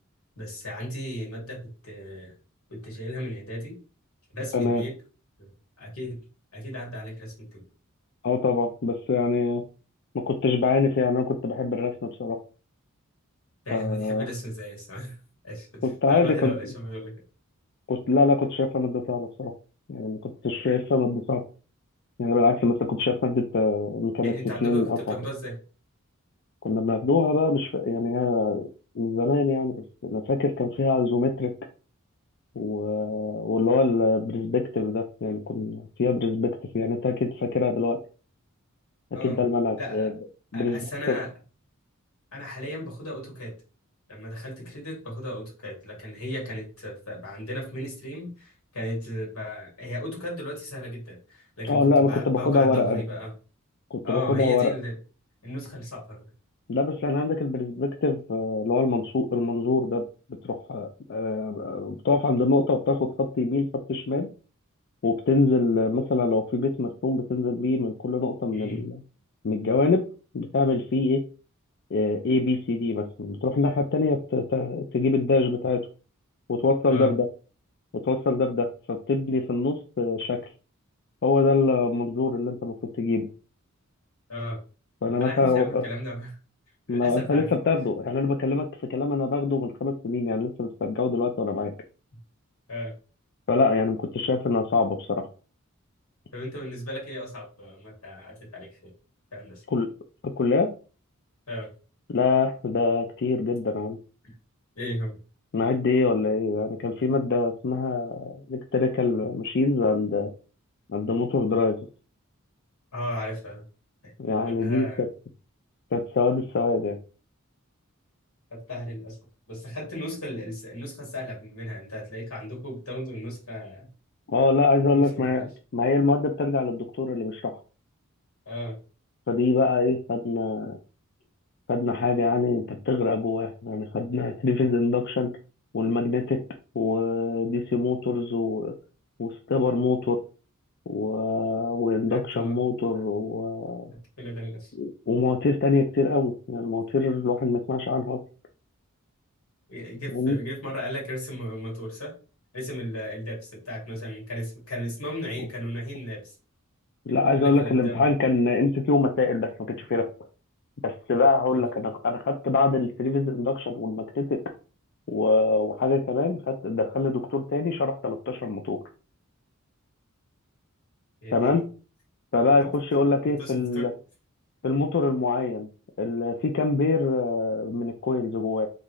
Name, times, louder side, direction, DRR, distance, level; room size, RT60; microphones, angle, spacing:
voice 1, 0.4-2.3 2.7-3.8 4.3-5.0 5.4-5.5 5.8-6.2 6.5-7.6 13.6-15.2 15.4-17.1 24.2-25.5 39.1-39.4 39.8-40.1 40.5-41.3 42.3-43.5 44.1-53.3 54.0-54.9 55.4-56.3 68.5-68.8 76.9-77.1 84.3-84.6 85.2-86.3 86.9-87.5 92.7-92.9 96.3-98.9 99.3-99.6 101.5-101.7 104.8-105.2 112.9-113.6 114.0-114.1 114.4-115.1 118.5-119.2 119.5-123.9 124.7-125.4 128.5-128.8 142.1-142.5 143.9-144.7 149.7-152.1 152.5-156.3 157.3-158.0 161.5-161.6 171.2-171.6 172.6-172.7 173.3-173.9, equal, 85° left, -2 dB, 2.2 m, -35 dB
voice 2, 8.2-9.6 10.1-12.4 13.7-14.3 15.8-16.5 17.9-19.5 19.9-21.4 22.2-24.3 24.6-25.1 26.6-28.7 28.9-29.8 30.0-31.5 32.6-38.0 39.2-40.1 40.5-41.2 51.6-53.0 53.9-54.7 56.7-60.0 60.4-64.3 65.0-69.0 69.4-70.0 70.3-71.2 71.9-75.8 76.5-77.2 77.9-80.4 81.2-83.3 85.0-85.8 86.9-91.7 93.5-95.3 99.7-99.9 100.2-100.7 102.1-104.0 105.5-110.3 110.9-111.8 114.2-115.1 115.9-117.0 124.3-127.6 129.3-130.8 131.7-135.3 135.7-136.4 136.8-138.7 139.2-140.2 140.9-143.9 144.7-148.2 150.1-150.4 157.1-160.1 160.8-164.4 165.1-168.8 171.3-171.6 172.3-173.9 174.6-175.7 176.0-178.7, left 3 dB, 50° left, 5 dB, 0.4 m, -24 dB
3.8 x 3.7 x 3.1 m, 0.35 s
head